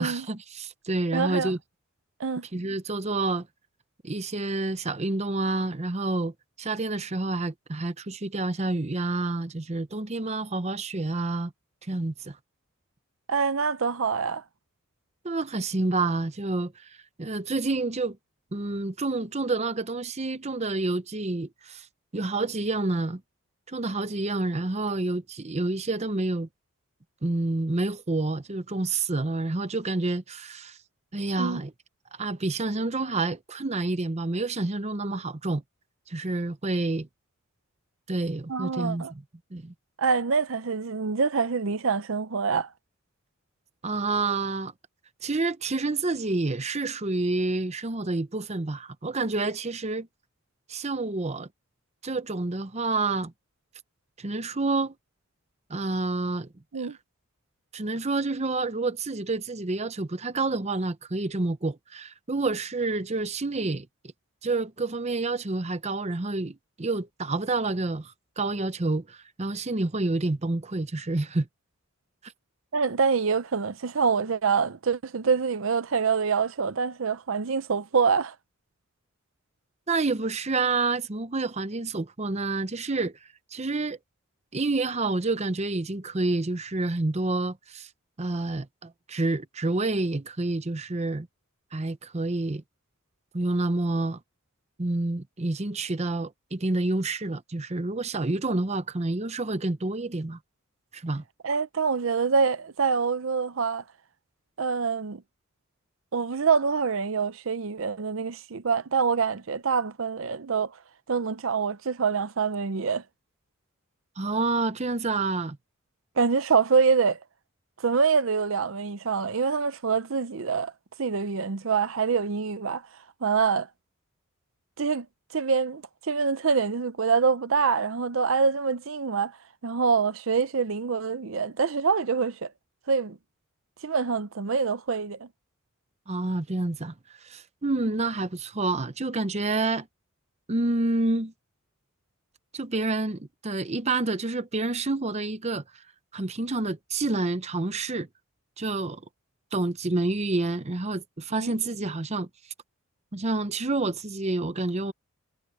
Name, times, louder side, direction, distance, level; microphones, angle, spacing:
voice 1, 0.0-1.6 2.5-3.5 4.0-11.5 11.9-12.4 15.2-18.2 18.5-21.9 22.1-23.2 23.7-26.5 27.2-30.8 31.1-31.7 32.2-35.6 36.1-37.1 38.1-39.2 39.5-39.7 43.8-44.7 45.2-50.1 50.7-51.5 52.0-53.3 54.2-54.9 55.7-56.5 56.8-56.9 57.7-63.9 64.4-71.5 72.2-72.3 79.9-83.1 83.5-84.0 84.5-87.9 88.2-91.3 91.7-92.6 93.3-94.2 94.8-100.4 100.9-101.2 114.2-115.6 136.1-136.9 137.2-139.9 140.5-141.3 142.5-145.6 146.1-148.1 148.6-149.0 149.5-152.3 153.1-154.9, right 2 dB, 30° right, 0.8 m, -28 dB
voice 2, 1.1-1.5 2.2-2.4 13.3-14.4 31.4-31.6 38.5-39.1 40.0-42.7 56.7-57.0 72.7-78.3 101.4-103.8 104.6-105.2 106.1-110.7 111.1-113.0 116.2-117.2 117.8-120.7 121.0-122.8 123.2-123.7 124.8-125.1 125.3-129.3 129.6-132.5 132.9-133.2 133.8-135.3 151.3-151.5, right 5 dB, 70° right, 0.6 m, -25 dB
head